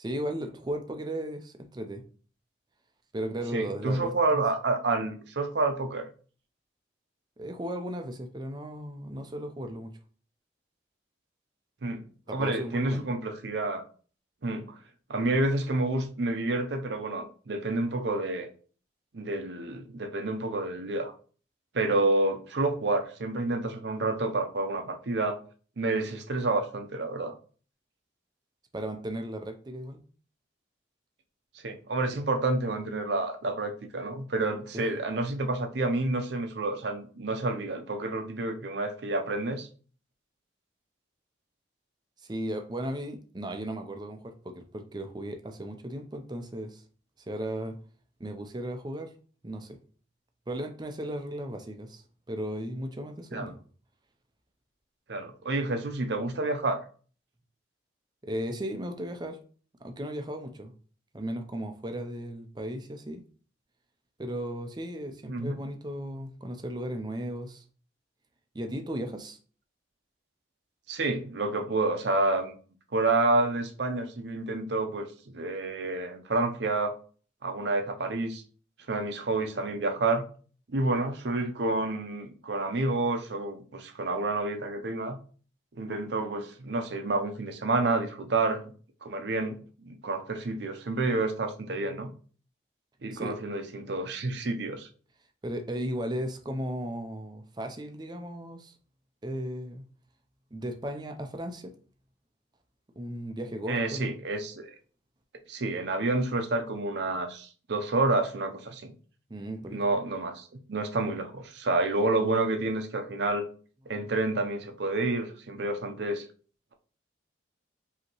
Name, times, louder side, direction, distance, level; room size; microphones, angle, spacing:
voice 1, 0.0-2.0 3.1-4.4 7.4-9.9 12.3-13.0 28.7-30.0 42.2-46.8 47.3-47.8 48.2-49.1 49.4-49.8 50.5-52.0 52.3-53.6 58.2-59.4 59.8-60.7 61.1-63.2 64.2-67.6 68.5-69.4 93.1-93.4 95.4-98.7 99.2-99.9 100.5-101.7 103.0-104.1 109.3-109.8, right 1 dB, 20° right, 0.5 m, -36 dB
voice 2, 3.5-6.1 11.8-12.0 12.3-13.8 14.4-14.7 15.1-18.5 19.1-21.1 21.7-25.4 25.8-27.3 31.6-39.7 53.3-53.5 55.1-56.8 65.3-65.5 70.9-72.6 72.9-76.9 77.4-78.4 78.9-80.2 80.7-85.2 85.7-88.7 89.0-92.1 93.0-94.9 103.7-104.7 105.5-108.9 109.7-113.5 113.9-116.2, right 2 dB, 65° right, 0.6 m, -29 dB
5.1 x 2.8 x 3.0 m
head